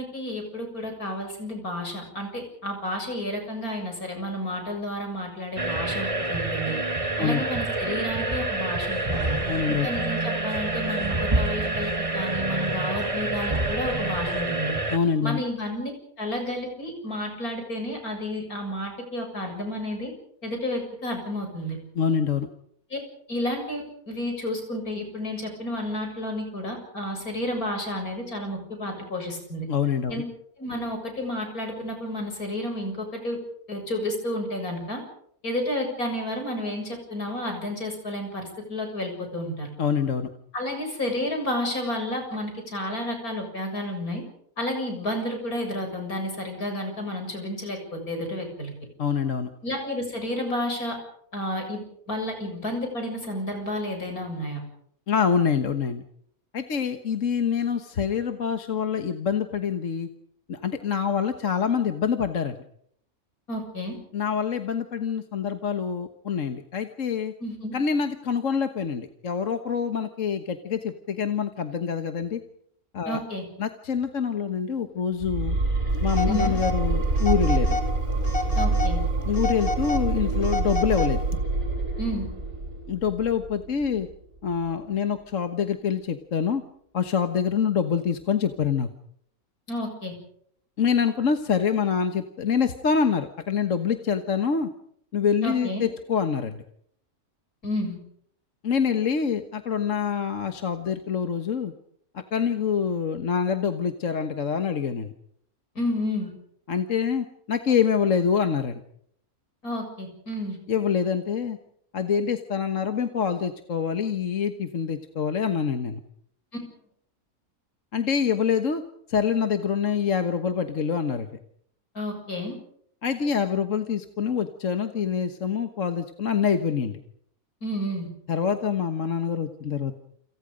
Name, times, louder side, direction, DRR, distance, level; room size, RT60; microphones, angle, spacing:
voice 1, 0.0-6.8 7.2-9.3 9.7-14.7 15.2-15.9 16.2-20.1 20.4-21.8 22.9-23.0 23.3-29.7 30.1-30.2 30.6-33.4 33.7-35.0 35.4-39.7 40.5-44.2 44.6-48.7 49.6-51.0 51.3-54.6 63.5-64.0 67.4-67.8 73.1-73.4 76.3-76.5 78.5-79.0 82.0-82.3 89.7-90.1 95.4-95.8 97.6-98.0 105.8-106.3 109.6-110.6 121.9-122.5 127.6-128.1, left 1 dB, 80° left, 4 dB, 7.8 m, -31 dB
sound 1, 5.6-15.0, right 2 dB, 25° right, 1.7 m, -27 dB
voice 2, 9.5-9.9 14.9-15.4 21.9-22.5 29.7-30.2 39.8-40.3 49.0-49.5 55.1-56.0 56.5-60.1 60.5-62.6 64.1-67.3 67.7-72.4 72.9-73.2 73.6-75.6 76.0-77.8 79.3-81.2 82.9-84.1 84.4-86.6 86.9-88.9 90.8-94.7 95.1-96.6 98.6-101.7 102.1-105.1 106.7-108.8 110.7-111.6 111.9-116.0 117.9-118.8 119.1-121.3 123.0-127.0 128.3-130.0, left 7 dB, 60° left, 7 dB, 1.7 m, -25 dB
sound 2, 75.2-84.1, right 3 dB, 50° right, 4.7 m, -26 dB
Telephone, 76.1-76.8 77.2-77.9 78.2-79.0 79.3-81.4, left 3 dB, 25° left, 1.7 m, -31 dB
29.0 x 27.0 x 5.2 m, 0.67 s
omnidirectional pair, 1.5 m